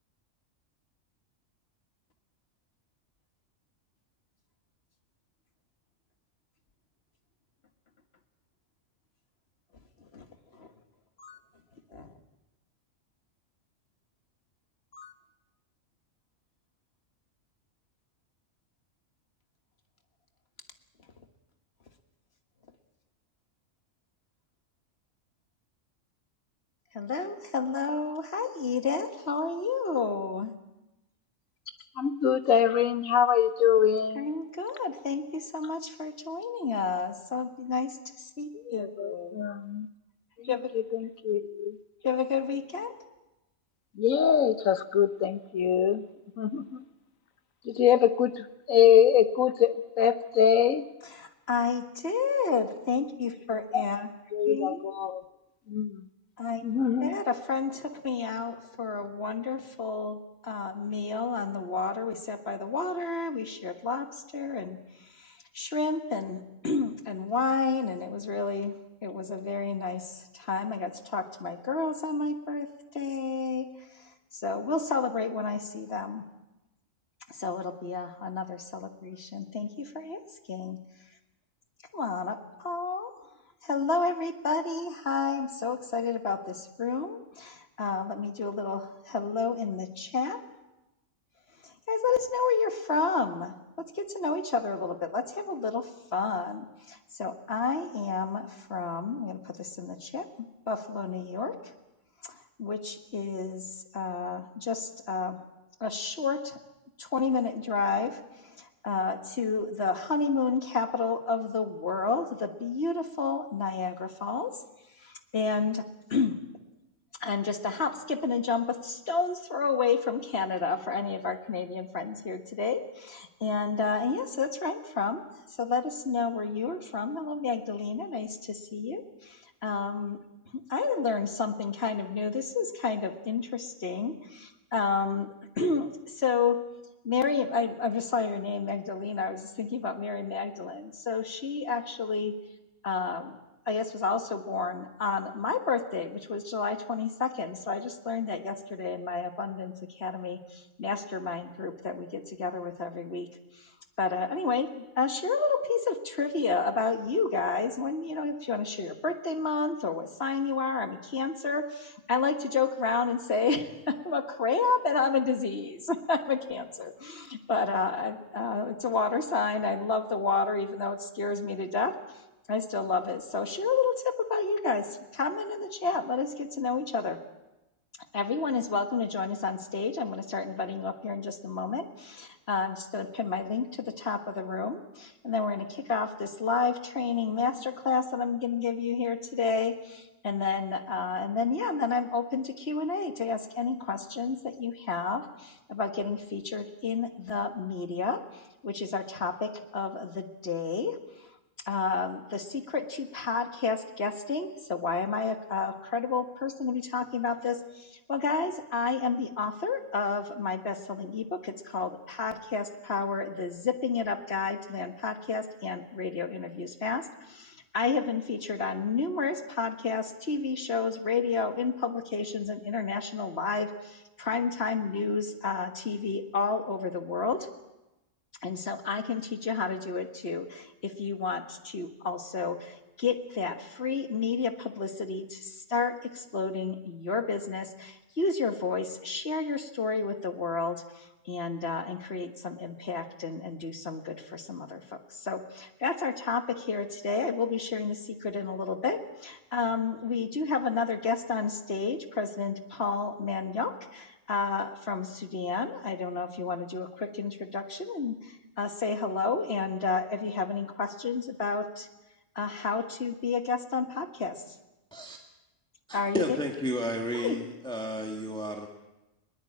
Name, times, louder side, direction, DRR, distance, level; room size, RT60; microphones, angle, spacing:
voice 1, 26.9-30.5 34.2-39.4 40.4-40.7 42.0-42.9 51.1-54.1 54.5-55.0 56.4-56.7 57.0-64.8 65.2-65.3 65.5-68.7 69.0-72.7 73.0-73.7 74.3-76.2 77.3-80.2 80.5-80.8 81.9-83.1 83.6-90.4 91.9-93.5 93.9-95.8 96.1-100.3 100.7-101.6 102.2-103.6 103.9-105.4 105.8-106.5 107.0-108.2 108.8-114.5 115.0-115.8 116.1-116.4 117.2-125.2 125.6-129.4 129.6-130.2 130.5-135.9 136.2-136.6 137.0-142.3 142.8-143.4 143.7-153.3 154.0-154.7 155.0-171.9 172.5-177.2 178.1-198.2 198.6-201.0 201.7-227.4 228.4-244.8 245.2-261.9 262.4-264.4 265.9-266.4 267.2-267.4, left 5 dB, 50° left, 7 dB, 1.9 m, -30 dB
voice 2, 32.0-34.2 38.5-39.9 40.9-41.8 44.0-46.0 46.4-46.8 47.6-50.8 53.7-53.8 54.3-55.2 55.7-56.0 56.6-57.1, left 9 dB, 85° left, 13 dB, 1.4 m, -24 dB
voice 3, 265.9-268.7, equal, 5° left, 2 dB, 1.9 m, -32 dB
21.0 x 19.5 x 8.7 m, 0.96 s
omnidirectional pair, 1.4 m